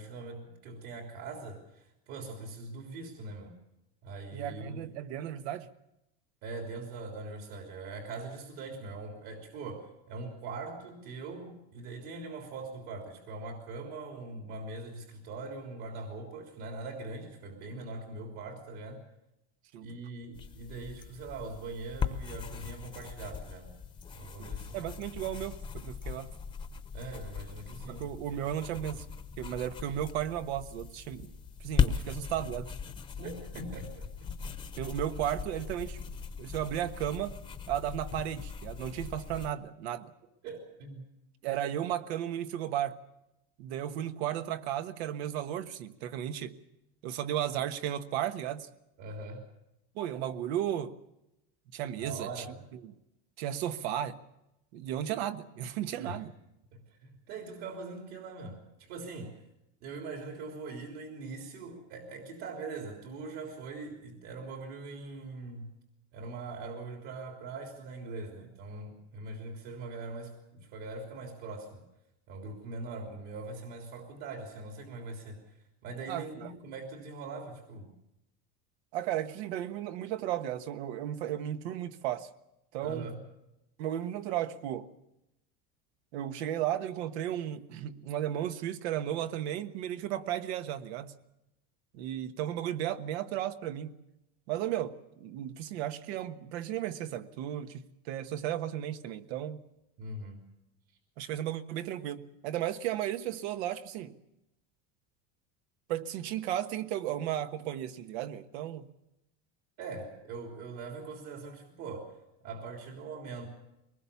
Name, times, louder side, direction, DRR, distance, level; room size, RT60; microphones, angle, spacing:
voice 1, 0.0-3.6 4.0-4.8 6.4-19.0 19.8-23.7 24.1-24.8 26.9-28.1 31.9-32.0 33.2-34.5 40.4-41.1 49.0-49.4 52.0-52.6 55.9-56.3 56.7-59.4 59.8-65.7 66.1-71.8 72.3-75.6 75.8-77.9 82.8-83.2 100.0-100.5 109.8-112.2 112.4-113.5, right 3 dB, 60° right, 2 dB, 3.6 m, -42 dB
voice 2, 4.3-5.7 19.7-19.9 24.4-26.3 27.9-29.0 29.4-32.7 34.8-36.0 36.4-37.4 37.7-40.1 41.4-43.0 43.6-46.6 47.0-48.7 49.9-51.0 51.7-52.4 52.8-52.9 53.4-54.2 54.7-56.3 76.1-76.5 78.9-82.3 82.7-83.1 83.8-84.9 86.1-91.2 91.9-93.9 94.5-99.6 101.2-104.1 105.9-108.9, right 11 dB, 85° right, 11 dB, 1.3 m, -34 dB
sound 1, 20.3-39.5, left 6 dB, 15° left, 0.9 m, -38 dB
22.5 x 20.0 x 7.1 m, 0.87 s
cardioid pair, 165°, 32 cm